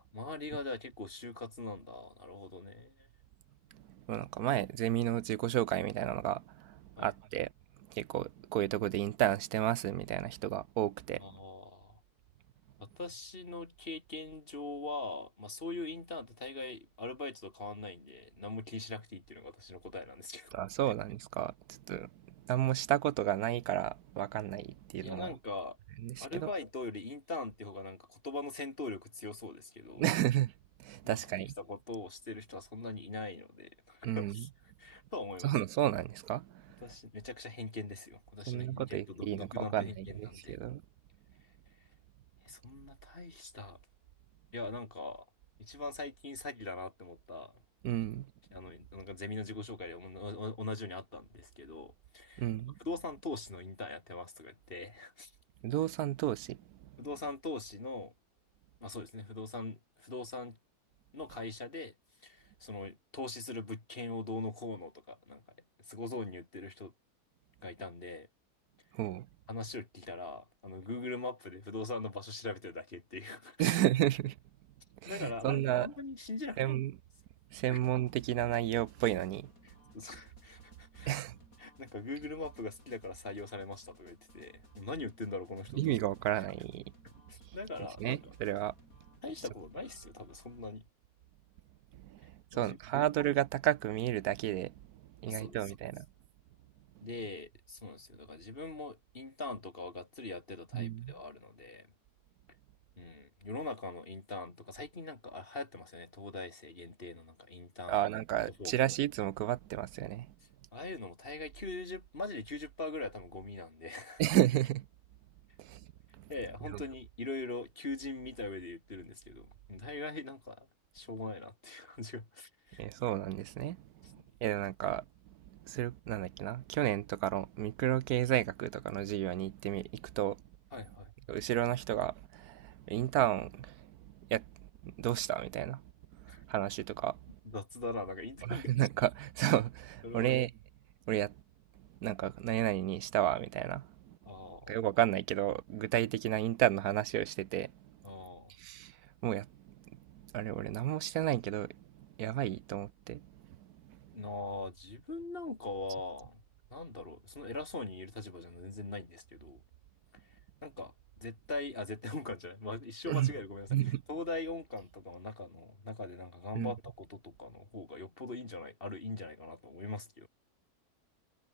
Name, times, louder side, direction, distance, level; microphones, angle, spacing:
voice 1, 0.0-3.1 7.0-7.1 11.2-12.0 12.8-20.5 25.0-25.8 26.2-30.1 31.0-31.2 31.6-34.5 34.8-35.6 36.8-40.6 42.4-43.8 44.5-45.3 45.6-47.6 48.5-52.5 52.8-55.3 57.0-58.1 58.8-60.6 61.1-61.9 62.2-65.6 65.8-66.9 67.6-68.3 69.5-73.8 75.0-76.8 77.7-77.9 79.6-81.2 81.6-86.0 86.3-86.5 87.0-88.3 89.2-90.8 92.5-93.1 95.3-95.7 97.0-101.9 103.0-108.1 108.6-108.8 110.7-114.2 116.3-120.7 120.9-122.9 124.0-124.3 130.7-131.1 136.3-136.4 137.4-138.7 140.0-140.4 144.3-144.8 148.0-148.5 154.1-156.4 156.7-159.6 160.3-170.3, left 3 dB, 35° left, 2.7 m, -42 dB
voice 2, 4.1-7.5 7.9-11.2 20.5-22.1 22.5-25.3 26.0-26.5 30.0-30.5 30.8-31.5 34.0-34.5 35.4-36.7 38.5-40.8 47.8-48.3 52.4-52.7 55.6-56.6 68.9-69.3 73.6-74.3 75.0-75.9 76.6-76.9 77.5-79.5 81.0-81.3 85.8-86.8 88.0-88.7 92.1-92.2 92.5-94.7 95.2-96.1 100.7-101.1 107.9-110.3 114.2-114.8 115.6-115.8 122.8-123.8 124.4-125.0 125.7-130.4 131.3-133.9 134.3-134.4 134.8-135.8 136.5-137.2 138.5-140.5 141.1-141.3 142.0-143.9 144.7-147.7 148.6-148.9 149.2-149.5 150.3-151.7 152.2-153.2 153.9-154.0 163.1-163.3 163.7-164.0 166.5-166.7, right 13 dB, 80° right, 1.2 m, -32 dB
sound 1, 77.8-90.8, left 2 dB, 65° left, 6.6 m, -63 dB
omnidirectional pair, 1.6 m